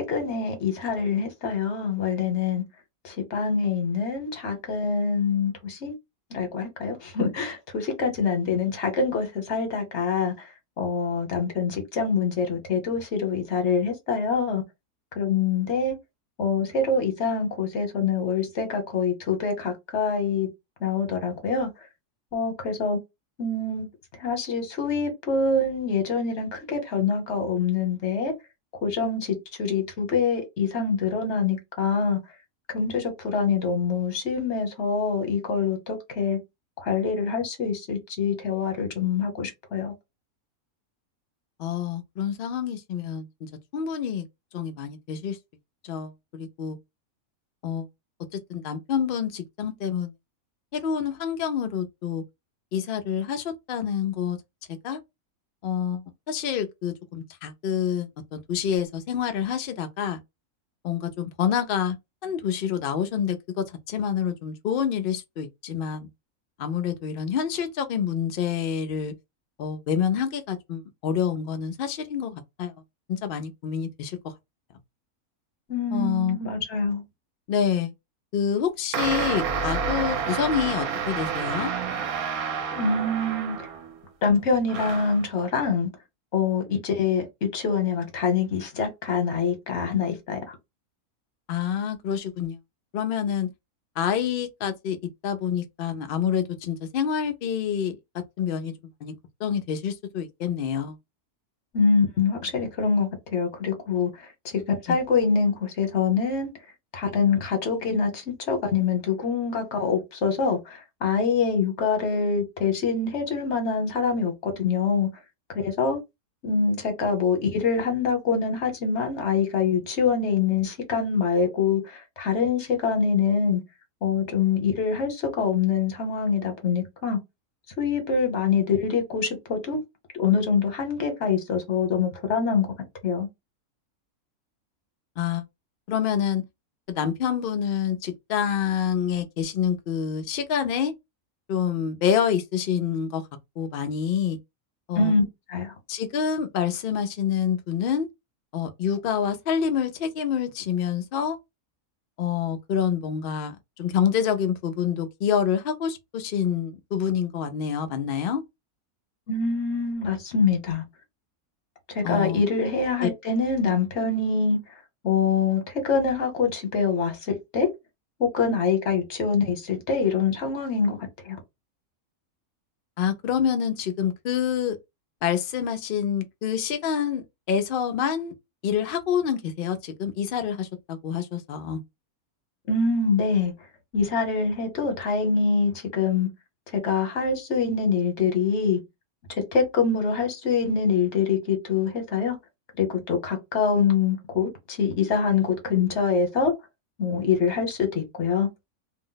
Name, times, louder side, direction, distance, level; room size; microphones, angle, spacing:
voice 1, 0.0-2.6 3.0-5.9 6.3-10.3 10.8-14.6 15.2-15.9 16.4-20.5 20.8-21.7 22.3-23.0 23.4-23.9 24.2-28.3 28.8-32.2 32.7-36.4 36.8-39.9 75.7-77.0 82.7-83.6 84.2-85.9 86.3-90.5 101.7-104.1 104.4-106.5 106.9-115.1 115.6-116.0 116.4-121.8 122.2-123.6 124.0-127.2 127.8-129.8 130.1-132.7 133.0-133.3 144.9-145.7 159.3-160.8 161.9-164.6 165.0-167.2 167.5-167.7 168.2-171.0 171.2-171.4 182.7-183.5 183.9-186.3 186.7-188.8 189.5-192.4 192.8-196.5 197.0-198.5, left 5 dB, 55° left, 1.1 m, -25 dB
voice 2, 41.6-44.3 44.5-45.4 45.8-46.8 47.6-47.9 48.3-50.1 50.7-52.2 52.7-54.4 54.8-55.0 55.6-60.2 60.8-62.0 62.2-66.1 66.6-69.1 69.6-72.7 73.1-74.2 75.9-76.4 77.5-77.9 78.3-81.7 91.5-92.6 92.9-93.5 94.0-95.0 95.2-98.7 99.0-99.1 99.4-101.0 104.9-105.0 135.2-135.5 135.9-136.4 136.9-140.9 141.5-143.2 143.6-144.4 144.9-145.1 145.9-148.1 148.5-151.4 152.2-158.4 162.0-162.4 163.0-163.1 173.0-174.8 175.2-178.3 178.6-181.8, left 8 dB, 75° left, 0.5 m, -27 dB
sound 1, 78.9-84.0 84.7-85.2, right 6 dB, 80° right, 1.1 m, -29 dB
2.6 x 2.0 x 3.8 m
omnidirectional pair, 1.5 m